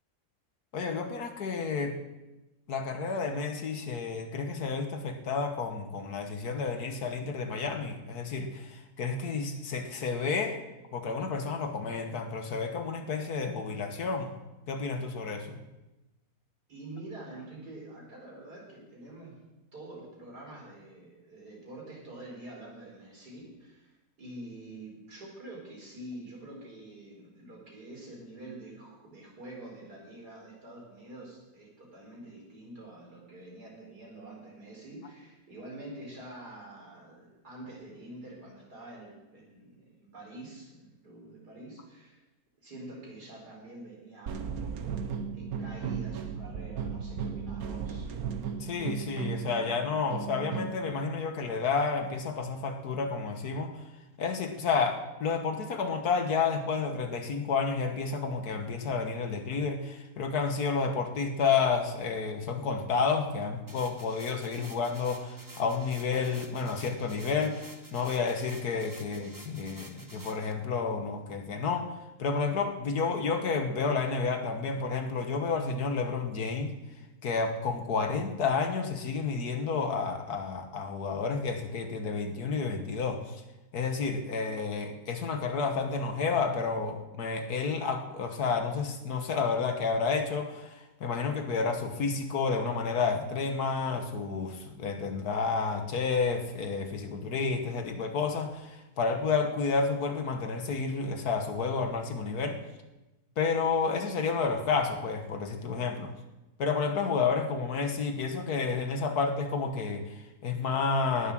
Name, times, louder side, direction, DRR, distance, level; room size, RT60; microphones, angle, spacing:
voice 1, 0.7-2.0 2.7-10.6 10.9-14.4 14.7-15.6 48.6-53.8 54.2-71.9 72.2-76.7 77.2-83.2 83.7-102.6 103.4-106.1 106.6-111.3, left 5 dB, 75° left, 6 dB, 1.8 m, -30 dB
voice 2, 16.7-19.4 19.7-42.2 42.6-48.1, right 1 dB, 90° right, -2 dB, 5.1 m, -46 dB
sound 1, 44.3-50.9, right 7 dB, 70° right, 1.3 m, -35 dB
sound 2, 63.7-70.5, right 1 dB, 15° right, 1.0 m, -50 dB
18.5 x 7.4 x 6.1 m, 1.0 s
omnidirectional pair, 1.7 m